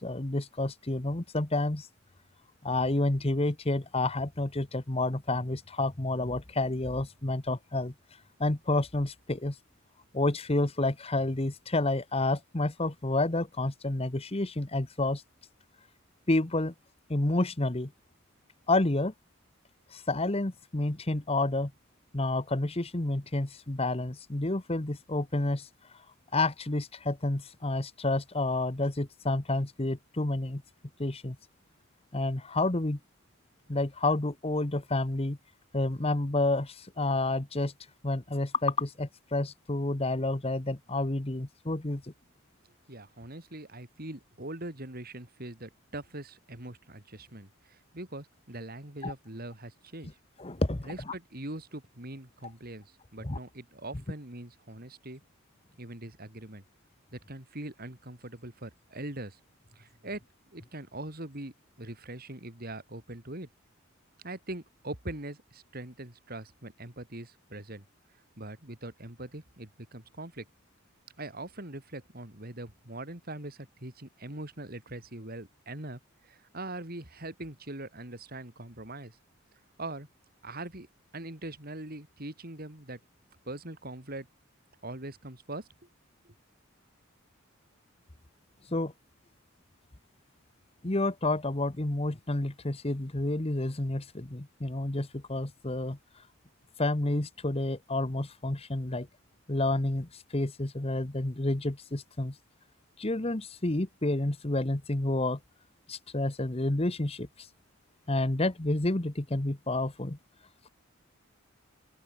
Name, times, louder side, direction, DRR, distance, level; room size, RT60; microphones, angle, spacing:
voice 1, 0.0-1.9 2.6-7.9 8.4-9.5 10.1-15.2 16.3-16.7 17.1-17.9 18.7-19.1 19.9-21.7 22.1-25.7 26.3-30.6 31.0-31.4 32.1-33.0 33.7-35.4 35.7-37.7 38.0-42.0 49.0-49.1 50.4-51.1 53.2-53.4 88.7-88.9 90.8-96.0 96.8-99.1 99.5-102.3 103.0-105.4 105.9-107.3 108.1-110.2, left 2 dB, 30° left, 1.2 m, -29 dB
voice 2, 42.9-50.1 50.8-55.2 55.8-56.6 57.1-59.4 59.8-60.2 60.5-63.5 64.2-67.8 68.4-70.5 71.2-79.2 79.8-80.1 80.4-80.9 81.1-83.0 83.5-84.3 84.8-85.7 86.2-86.3, right 1 dB, 45° right, 3.7 m, -42 dB
open air
head